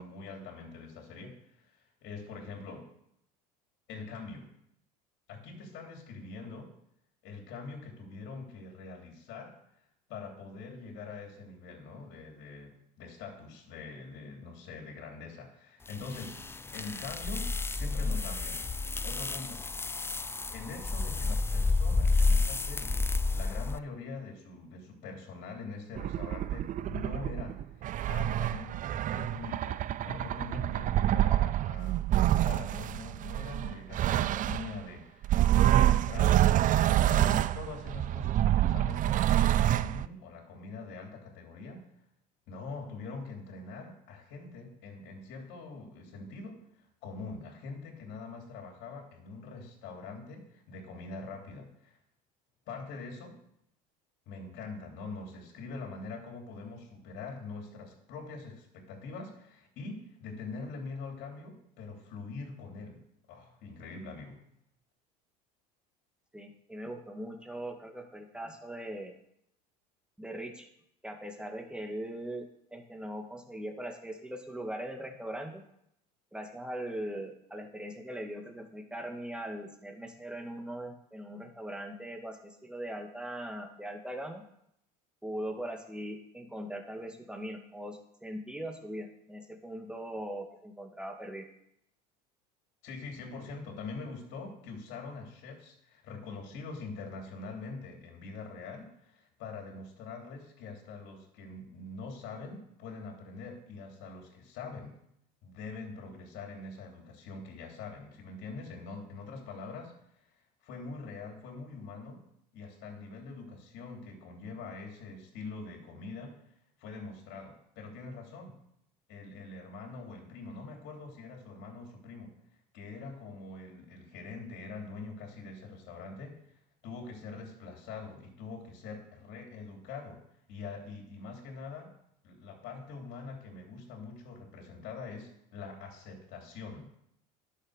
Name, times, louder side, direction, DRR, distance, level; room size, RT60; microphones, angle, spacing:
voice 1, 0.0-2.9 3.9-4.5 5.3-6.7 7.2-9.5 10.1-16.4 16.7-18.6 19.0-19.6 20.5-41.8 42.5-52.0 52.7-53.3 54.2-63.0 63.3-64.4 92.8-105.0 105.4-109.9 110.6-112.2 112.5-116.4 116.8-118.6 119.1-122.3 122.7-126.4 126.8-130.2 130.5-131.9 132.2-136.8, left 4 dB, 60° left, 2 dB, 3.4 m, -44 dB
sound 1, 15.9-23.8, left 3 dB, 10° left, 0.5 m, -30 dB
sound 2, 26.0-34.8 35.2-40.1, right 12 dB, 40° right, 0.5 m, -27 dB
voice 2, 66.3-69.1 70.2-70.7 71.0-75.6 76.3-84.5 85.2-91.5, right 1 dB, 5° right, 3 dB, 2.2 m, -40 dB
11.0 x 6.9 x 6.6 m, 0.74 s
hypercardioid pair, 85°, 21 cm